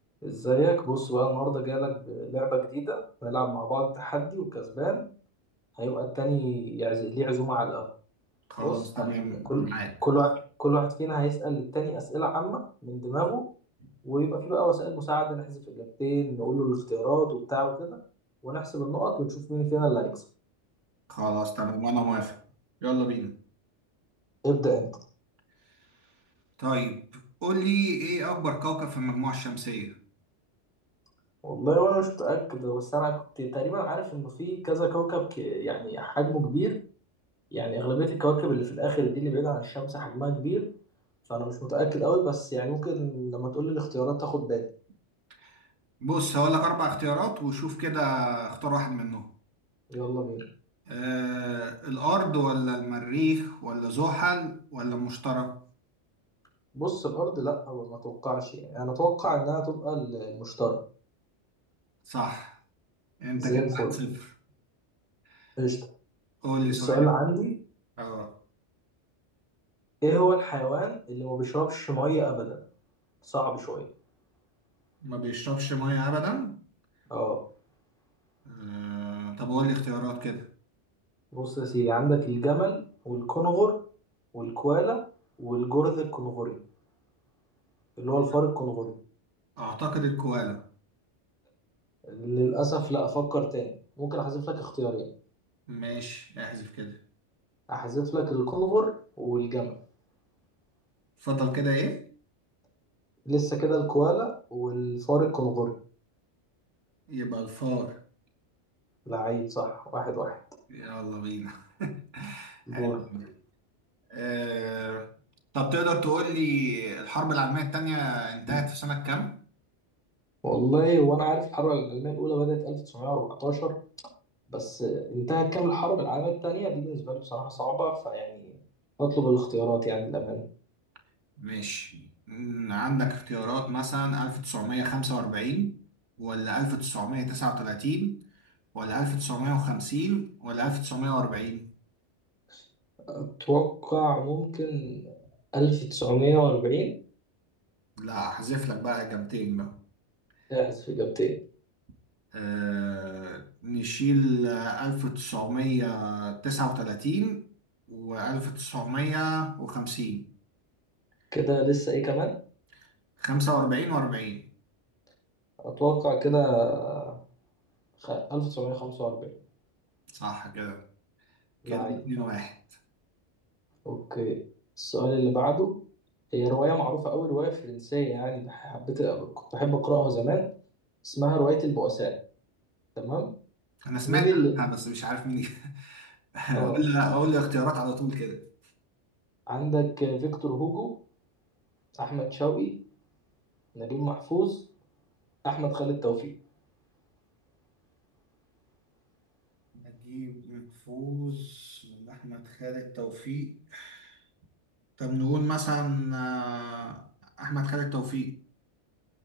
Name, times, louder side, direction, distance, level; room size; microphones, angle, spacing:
voice 1, 0.2-5.1 5.8-7.8 8.6-9.1 9.5-9.6 10.0-10.3 10.6-13.4 14.0-18.0 18.4-20.2 21.6-21.7 24.4-24.9 31.4-36.7 37.5-40.6 41.3-44.6 49.9-50.4 56.7-60.8 63.4-63.9 65.6-65.8 66.7-67.5 70.0-72.6 73.3-73.8 77.1-77.4 81.3-83.7 84.3-85.0 85.4-86.6 88.0-88.9 92.1-93.7 94.0-95.1 97.7-98.9 99.2-99.7 103.3-105.7 109.1-110.4 112.7-113.0 118.5-118.6 120.4-123.7 124.5-128.5 129.0-130.4 142.5-142.6 143.1-145.1 145.5-147.0 150.5-151.3 161.3-162.3 165.6-167.2 168.0-169.3 171.6-171.9 173.8-174.4 174.8-175.7 176.3-180.4 181.0-182.1 183.0-183.3 184.0-184.5 186.5-186.8 189.5-190.9 192.0-192.7 193.7-194.6 195.4-196.3, right 2 dB, 5° left, 4.2 m, -27 dB
voice 2, 8.5-9.9 21.1-22.4 22.8-23.4 26.6-30.0 45.4-45.6 46.0-49.3 50.9-55.6 62.1-62.6 63.2-64.3 66.4-67.1 68.0-68.3 75.0-76.6 78.5-80.5 89.6-90.6 95.7-97.0 101.2-102.0 107.1-108.0 110.7-113.3 114.1-115.1 115.5-119.4 131.4-135.8 136.2-138.2 138.7-141.7 148.0-149.7 152.3-157.5 157.9-160.3 163.2-164.4 170.1-170.8 171.7-172.5 183.8-188.4 199.7-204.2 205.0-207.0 207.4-208.3, right 2 dB, 80° right, 2.2 m, -30 dB
17.0 x 9.4 x 3.9 m
omnidirectional pair, 1.2 m